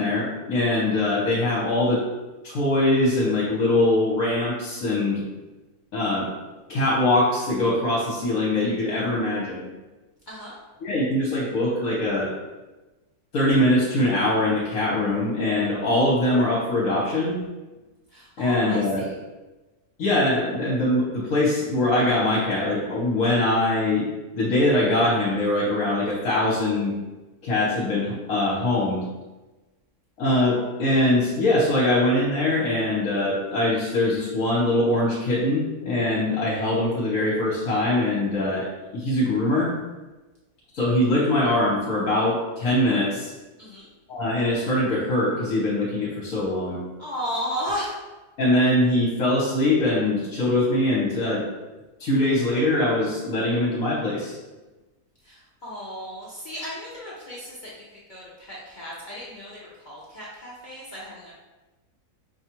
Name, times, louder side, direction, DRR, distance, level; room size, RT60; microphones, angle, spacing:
voice 1, 0.0-2.0 2.4-5.2 5.9-6.3 6.7-9.7 10.8-12.3 13.3-17.4 18.4-19.0 20.0-24.1 24.3-26.9 27.4-29.0 30.2-39.7 40.7-43.3 44.1-46.8 48.4-51.4 52.0-54.4, left 1 dB, 65° left, -6 dB, 1.3 m, -22 dB
voice 2, 18.1-19.2 43.6-43.9 47.0-47.9 55.2-57.8 58.1-61.3, equal, 50° left, -6 dB, 0.5 m, -34 dB
5.7 x 2.4 x 2.9 m, 1.2 s
omnidirectional pair, 1.6 m